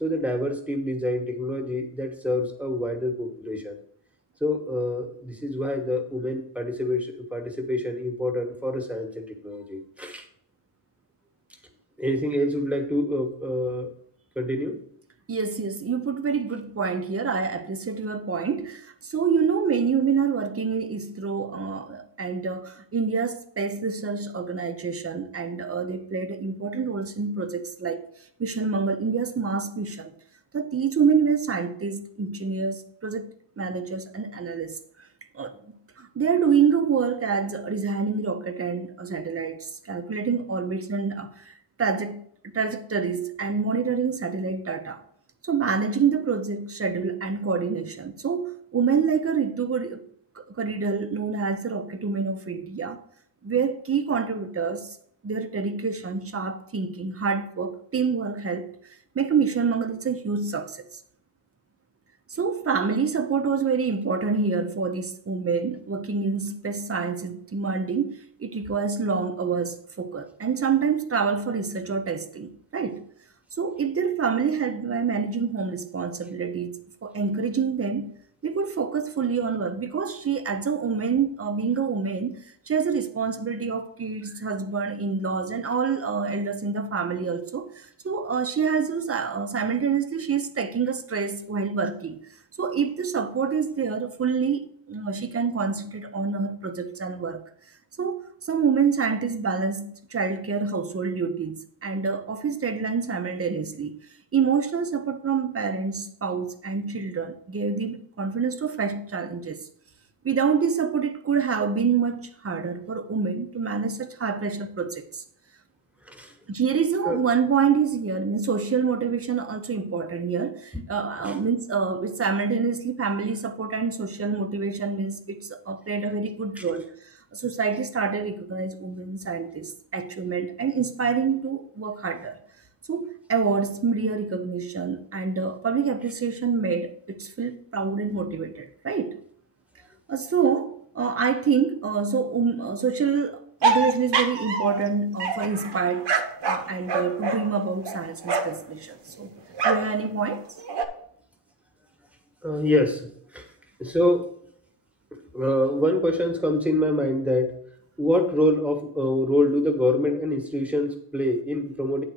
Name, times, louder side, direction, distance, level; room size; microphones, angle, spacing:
voice 1, 0.0-3.8 4.4-10.3 12.0-13.9 14.4-14.8 84.4-84.5 116.0-116.3 117.0-117.2 121.2-121.4 126.6-126.7 152.4-153.5 153.8-154.3 155.3-157.6 158.0-162.0, left 1 dB, 5° right, 1.3 m, -26 dB
voice 2, 15.3-28.0 28.4-30.1 30.5-33.2 33.6-34.8 35.3-35.6 36.0-42.2 42.5-45.0 45.4-50.0 50.4-53.0 53.4-54.9 55.2-58.7 59.1-60.9 62.3-68.1 68.4-73.0 73.6-78.1 78.4-82.4 82.7-92.2 92.6-97.4 98.0-104.0 104.3-109.6 110.2-115.2 116.5-132.4 132.9-139.2 140.1-149.4 149.6-150.4, right 5 dB, 35° right, 0.7 m, -27 dB
sound 1, 143.6-144.9 145.2-148.6 149.5-150.0 150.3-150.9, right 4 dB, 75° right, 1.0 m, -25 dB
9.2 x 3.9 x 6.3 m
wide cardioid pair, 150°, 42 cm